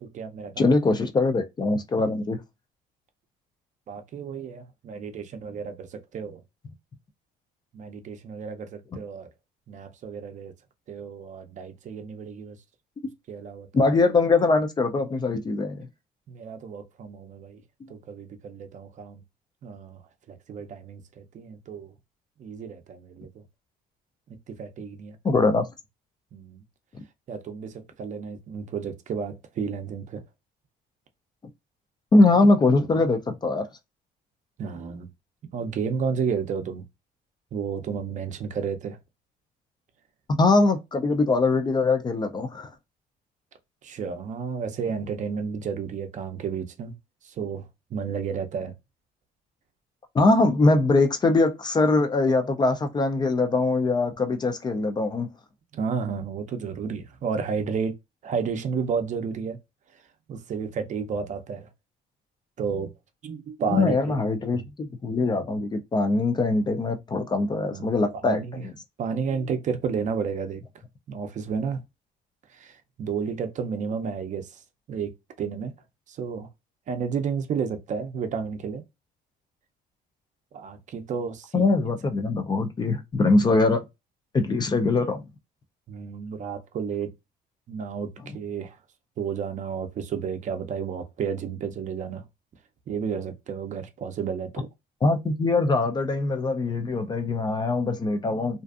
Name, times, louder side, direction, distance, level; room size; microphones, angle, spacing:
voice 1, 0.0-0.7 3.9-6.4 7.7-9.3 9.7-10.5 10.9-12.6 13.3-13.9 16.3-17.6 17.9-19.2 19.6-20.0 20.3-21.9 22.4-23.4 24.5-25.4 26.3-26.6 27.3-30.2 34.6-35.1 35.5-36.8 37.5-39.0 43.8-46.9 47.2-48.7 55.7-57.9 58.2-59.6 60.3-61.7 62.6-62.9 63.2-64.2 64.5-64.6 67.7-67.9 68.2-68.6 69.0-70.6 71.1-71.8 72.5-74.6 74.9-75.7 76.1-76.5 76.9-78.8 80.5-81.7 85.9-87.1 87.7-88.8 89.2-92.2 92.9-94.7, right 6 dB, 45° right, 0.5 m, -32 dB
voice 2, 0.6-2.4 13.7-15.9 25.2-25.7 32.1-33.7 40.3-42.7 50.1-55.3 63.7-68.7 81.5-83.9 84.3-85.2 95.0-98.6, left 3 dB, 25° left, 0.4 m, -22 dB
2.5 x 2.4 x 2.3 m
cardioid pair, 110°, 17 cm